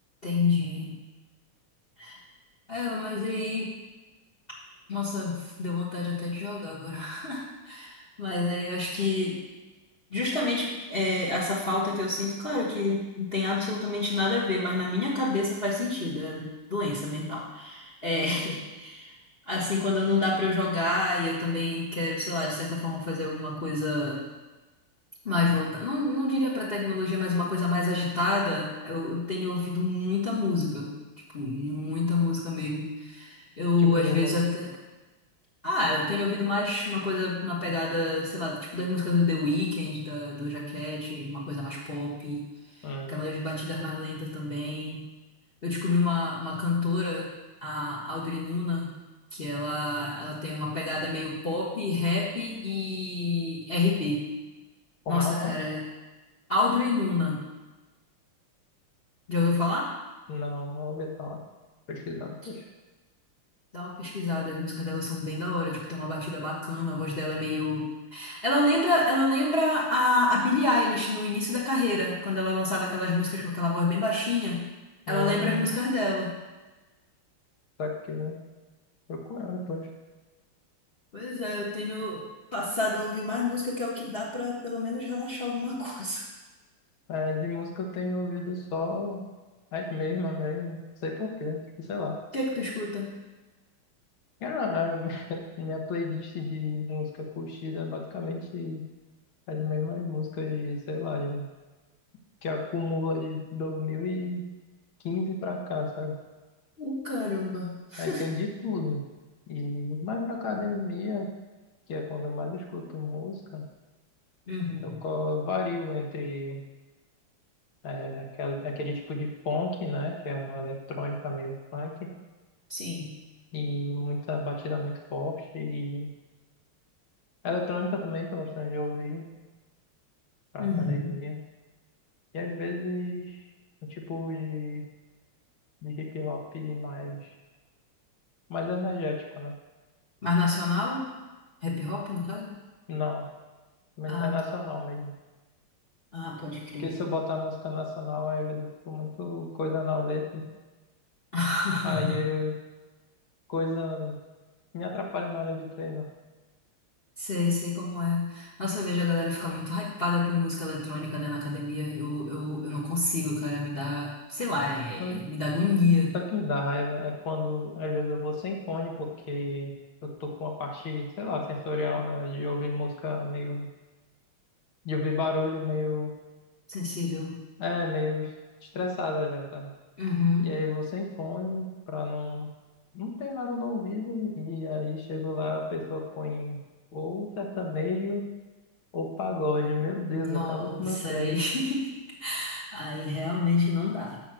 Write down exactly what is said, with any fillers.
Entendi. É, mas aí, nossa, deu vontade até de jogar agora. Mas aí eu acho que justamente é, essa falta que eu sinto, claro que não tem absolutamente nada a ver, mas na minha cabeça faz sentido, é doença mental. É, assim, quando não dá pra eu jogar e eu também quero, sei lá, de certa forma fazer alguma coisa mais voltada, não, não diria pra tecnologia, mas uma coisa mais agitada, eu tenho ouvido muita música, tipo, muita música mesmo. Eu, Tipo, às vezes, no... até ah, eu tenho ouvido mais uma coisa na pegada, sei lá, tipo das músicas do The Weeknd, da, do Jaquette, uma coisa mais pop, Hum, aquelas batidas mais lentas também. Eu descobri uma, uma cantora, a Audrey Luna, que ela, ela tem uma pegada meio pop, rap e R B. como é o Nossa, nome? cara, Audrey Luna. Já ouviu falar? Não, não vou ver falar. Pesquisar. Dá uma pesquisada, as músicas dela são bem da hora, tipo, tem uma batida bacana, a voz dela é meio. Ela lembra, ela lembra a, a Billie Eilish no início da carreira, quando ela lançava aquelas músicas com aquela voz bem baixinha. Ela lembra as Hum, músicas dela. tá aqui, né? Procurando, pode. Pois é, eu tenho passado a ouvir mais música que é o que dá pra pelo menos relaxar alguma coisa. É, de música eu tenho ouvido só as mesmas, velho. Não sei por quê, tipo, sei lá. O que é que tu escuta? Cara, minha playlist de música curtida é basicamente as mesmas músicas, de, sei lá, que acumula de dois mil e quinze pra cá, sabe? Uh, caramba. Aí tem de tudo. E mais pra academia, que é quando eu mais escuto música, eu Uhum. co- vario entre é, aquela- aquele tipo de funk, né? Que é uma eletrônica meio funk, Sim. e muita batida muito forte. E eletrônica também, que eu gosto de ouvir pra Uhum. academia. E às vezes um tipo de, de hip hop mais, mais energético, né? Mais nacional? Hip hop, no caso? Não, mas Ah, tá. internacional mesmo. Ah, pode Porque crer. se eu botar música nacional, aí eu fico muito coisa na letra. Aí eu- coisa me atrapalha na hora de treinar. Sei, sei como é. Nossa, eu vejo a galera ficar muito hypada com música eletrônica, né, na academia. Eu, eu, eu não consigo, cara. Me dá, sei lá, é- me dá agonia. Sabe o que me dá raiva? É quando às vezes eu vou sem fone porque eu tô com a parte, sei lá, sensorial, né, de ouvir música meio, de ouvir barulho meio, Sensível. é, meio estressada já, tá? E aí Uhum. eu vou sem fone pra não, não ter nada no ouvido. E aí chego lá, a pessoa põe ou sertanejo ou pagode. Meu Deus, acaba com o meu Nossa, aí. treino. Aí realmente não dá.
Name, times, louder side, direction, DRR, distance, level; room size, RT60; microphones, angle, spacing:
voice 1, 0.2-0.9 2.0-2.2 2.7-3.7 4.9-9.4 10.1-19.1 19.5-24.2 25.2-30.9 31.3-34.7 35.6-42.4 42.8-45.0 45.6-47.3 47.6-48.9 49.3-54.2 55.1-55.8 56.5-57.4 59.3-59.9 63.7-74.6 75.1-76.3 81.1-82.2 82.5-86.2 92.3-93.1 106.8-108.2 114.5-115.0 122.7-123.1 130.6-131.1 140.2-141.1 141.6-142.5 144.1-144.4 146.1-147.0 151.3-152.2 157.2-166.1 176.7-177.4 180.0-180.5 190.1-191.9 192.2-194.2, left 3 dB, 30° left, -4 dB, 1.4 m, -28 dB
voice 2, 33.8-34.4 42.8-43.2 55.1-55.5 60.3-61.4 61.9-62.7 75.1-75.7 77.8-78.4 79.1-79.9 87.1-89.3 89.7-92.2 94.4-98.8 99.5-101.5 102.4-104.4 105.0-106.1 108.0-109.0 109.5-111.3 111.9-113.6 114.8-116.6 117.8-122.1 123.5-126.1 127.4-129.3 130.5-131.4 132.3-133.4 133.9-134.8 135.8-137.4 138.5-139.5 142.9-143.3 144.0-145.1 146.8-150.4 151.8-152.5 153.5-154.2 154.7-156.1 165.0-165.2 166.1-169.7 170.0-173.7 174.9-176.1 177.6-178.3 178.6-179.7 180.4-182.5 182.9-186.6 186.9-188.2 188.9-191.4, left 3 dB, 70° left, 1 dB, 2.1 m, -32 dB
7.6 x 5.9 x 7.5 m, 1.2 s
omnidirectional pair, 2.4 m